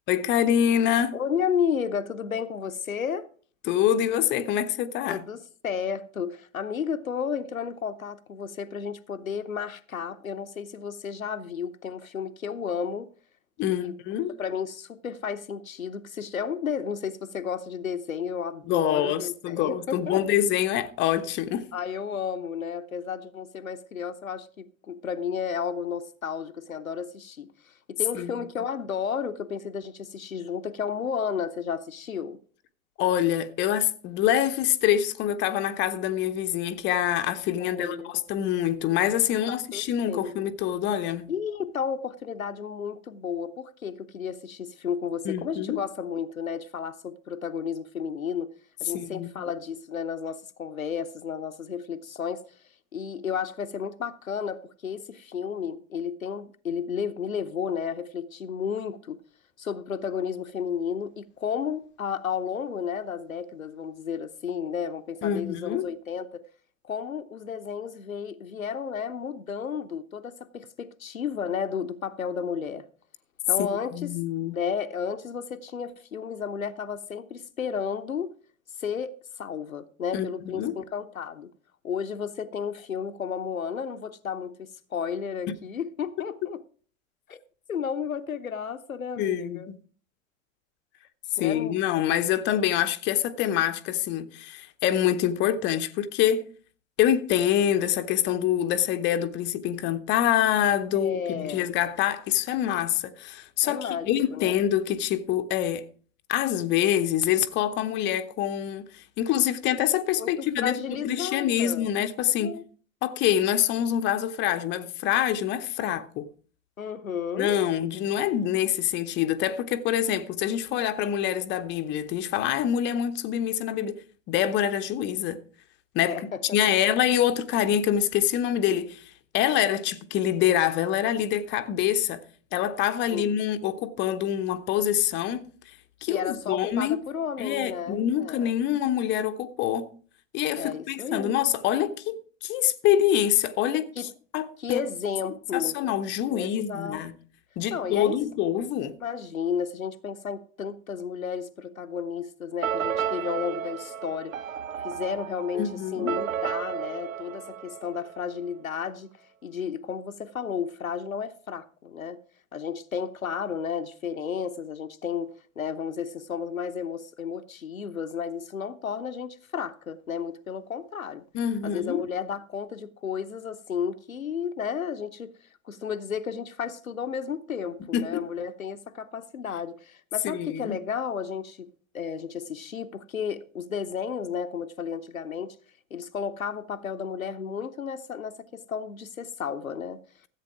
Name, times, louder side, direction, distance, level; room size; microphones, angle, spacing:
voice 1, 0.1-1.2 3.6-5.2 13.6-14.4 18.7-21.7 28.1-28.5 33.0-41.3 45.2-45.8 48.9-49.3 65.2-65.9 73.6-74.6 80.1-80.3 80.5-80.7 85.5-85.6 89.2-89.8 91.4-96.5 97.0-105.9 106.3-112.6 113.0-116.3 117.4-124.0 124.3-125.4 125.9-129.0 129.3-132.2 132.5-135.5 136.0-137.0 137.4-139.9 140.3-143.9 144.3-144.8 145.5-147.1 147.6-149.0 155.5-156.2 171.3-172.0 177.9-178.2 180.2-180.8, left 11 dB, 25° left, 0.8 m, -25 dB
voice 2, 1.1-3.3 5.1-13.1 13.7-14.0 14.3-20.2 21.7-27.5 27.9-32.4 37.6-38.1 39.3-40.3 41.3-48.5 48.8-52.4 52.9-59.2 59.6-66.4 66.8-72.8 73.5-74.1 74.5-78.3 78.8-81.5 81.8-86.6 87.3-87.4 87.7-89.7 91.4-91.8 100.9-101.7 103.6-104.6 110.2-111.9 112.4-112.6 116.8-117.6 126.0-126.7 133.1-133.3 136.1-138.5 140.6-141.3 144.0-144.1 144.6-145.8 146.3-147.0 147.7-148.2 149.0-154.4 154.8-159.1 159.4-162.2 162.5-171.2 171.6-175.3 175.6-181.7 181.9-185.5 185.9-190.0, left 7 dB, 80° left, 0.8 m, -32 dB
sound 1, 152.6-158.4, right 9 dB, 80° right, 0.6 m, -33 dB
14.0 x 8.2 x 4.8 m
figure-of-eight pair, 90°, 40 cm